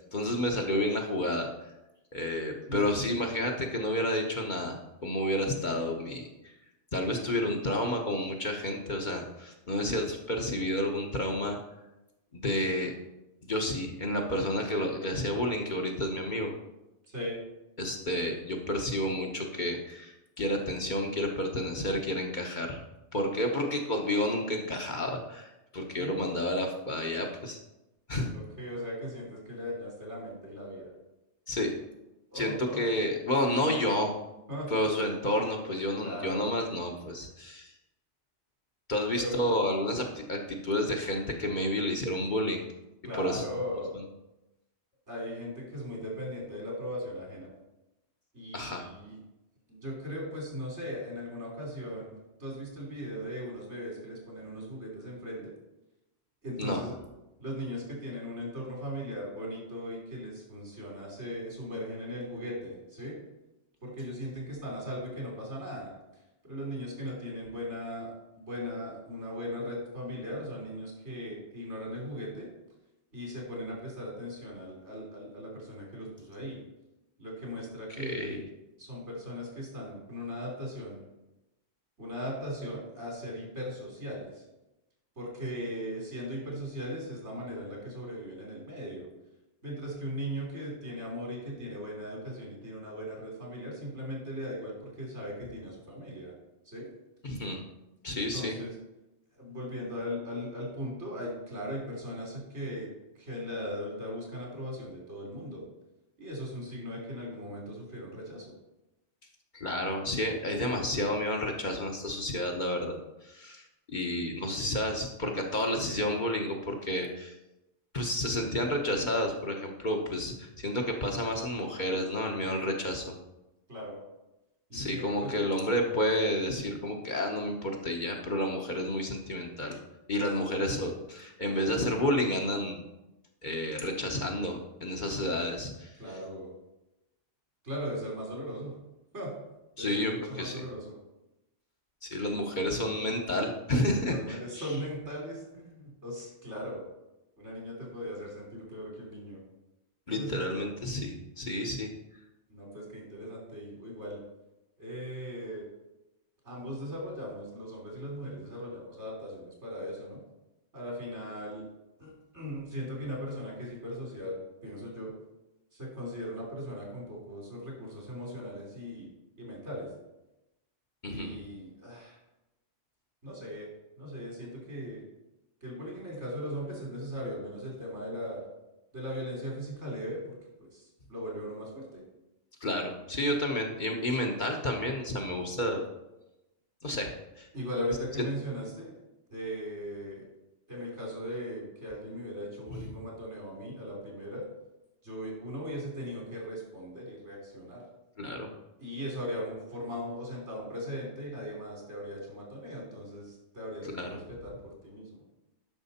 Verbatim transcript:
Entonces me salió bien la jugada. Eh, pero sí, imagínate que no hubiera dicho nada, cómo hubiera estado mi... Tal vez tuviera un trauma como mucha gente, o sea, no sé si has percibido algún trauma de... Yo sí, en la persona que lo- le hacía bullying, que ahorita es mi amigo. Sí. Este, yo percibo mucho que quiere atención, quiere pertenecer, quiere encajar. ¿Por qué? Porque conmigo nunca encajaba, porque yo lo mandaba a la, a allá, pues. Ok, o sea que sientes que le dañaste la mente y la vida. Sí, siento Oh, que, bueno, no yo, pero su entorno, pues yo no, yo claro. nomás no, pues. ¿Tú has Pero, visto algunas apti- actitudes de gente que maybe le hicieron bullying y por eso no claro, son? hay gente que es muy dependiente de la aprobación ajena. Ajá. Y yo creo, pues no sé, en alguna ocasión, ¿tú has visto el video de unos bebés que les ponen unos juguetes enfrente? Entonces, No. los niños que tienen un entorno familiar bonito y que les funciona se sumergen en el juguete, ¿sí? Porque ellos sienten que están a salvo y que no pasa nada. Pero los niños que no tienen buena, buena, una buena red familiar son niños que ignoran el juguete y se ponen a prestar atención al- al- al- a la persona que los puso ahí. Lo que muestra Ok. que son personas que están con una adaptación, una adaptación a ser hipersociales, porque siendo hipersociales es la manera en la que sobreviven en el medio. Mientras que un niño que tiene amor y que tiene buena educación y tiene una buena red familiar, simplemente le da igual porque sabe que tiene a su familia, ¿sí? Ujú. Sí, sí. Entonces, volviendo al, al- al punto, hay, claro, hay personas que, que en la edad adulta buscan aprobación de todo el mundo. Y eso es un signo de que en algún momento sufrieron rechazo. Claro, sí, hay demasiado miedo al rechazo en esta sociedad, la verdad. Y no sé si sabes, porque a todas les hicieron bullying o porque pues se sentían rechazadas, por ejemplo, pues siento que pasa más en mujeres, ¿no? El miedo al rechazo. Claro. Sí, Y como que pues el hombre puede decir como que, ah, no me importa y ya, pero la mujer es muy sentimental. Y las mujeres, o- en vez de hacer bullying, andan eh, rechazando en esas edades. claro, claro, debe ser más doloroso. Debe Sí, ser yo creo mucho que más sí. doloroso. Sí, las mujeres son mental. Las mujeres son mentales. Os- claro, una niña te podía hacer sentir peor que un niño. ¿Eso es cierto? Literalmente sí, sí, sí. No, pues qué interesante. Y- Igual, eh, ambos desarrollamos, los hombres y las mujeres desarrollamos adaptaciones para eso, ¿no? A la final, siento que una persona que es hipersocial, pienso yo, se considera una persona con pocos recursos emocionales y, y mentales. Ujú. Y ah, no sé, no sé, siento que, que el bullying en el caso de los hombres es necesario, al menos el tema de la, de la violencia física leve, porque pues lo vuelve a uno más fuerte. Claro, sí, yo también. Y, y mental también, o sea, me gusta, no sé. Igual ahorita que Sien- mencionaste, eh, en el caso de que alguien me hubiera hecho bullying o matoneo a mí, a la primera, yo, uno hubiese tenido que responder y reaccionar. claro, Y eso habría un- formado o sentado un precedente y nadie más te habría hecho matoneo, entonces te habrías hecho claro. respetar por ti mismo.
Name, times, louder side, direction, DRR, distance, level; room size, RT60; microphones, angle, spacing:
voice 1, 0.1-1.5 2.1-4.8 5.0-6.3 6.9-11.6 12.3-12.9 13.4-16.5 17.8-22.8 23.1-27.6 28.1-28.3 31.5-31.7 32.3-34.1 34.7-37.7 38.9-42.6 43.2-43.4 48.5-48.9 56.6-56.8 78.0-78.4 97.2-97.6 98.0-98.6 109.5-113.6 113.9-117.3 117.9-123.0 124.7-129.8 130.1-132.9 133.4-135.9 139.8-140.6 142.0-144.7 150.1-151.9 171.0-171.4 182.6-185.8 186.8-187.5 188.2-188.3 198.2-198.5 203.8-204.2, left 1 dB, 45° left, 2 dB, 1.1 m, -30 dB
voice 2, 2.7-3.2 17.1-17.4 25.9-26.3 28.3-30.9 32.3-32.8 34.5-34.7 36.0-36.5 39.2-39.3 43.0-43.9 45.1-47.5 48.3-49.2 49.7-55.5 56.4-57.0 57.4-63.2 63.8-65.9 66.4-72.5 73.1-76.6 77.2-78.4 78.8-81.0 82.0-84.4 85.2-89.1 89.6-96.3 96.7-96.9 98.2-98.7 99.3-102.9 103.2-105.6 106.2-108.5 123.7-124.0 124.7-125.3 130.4-130.6 136.0-136.5 137.6-138.8 139.1-139.3 139.8-141.0 142.3-142.4 144.0-146.9 147.4-149.4 150.1-150.7 152.5-154.2 154.8-155.7 156.4-160.2 160.7-161.7 162.0-165.1 165.7-169.1 169.4-169.9 171.1-172.2 173.2-173.7 174.0-175.0 175.6-178.5 178.9-180.8 181.1-182.0 187.5-188.9 189.3-190.2 190.7-194.5 195.0-197.8 198.8-205.2, equal, 75° right, -3 dB, 3.6 m, -38 dB
11.0 x 6.1 x 4.2 m, 0.96 s
omnidirectional pair, 1.2 m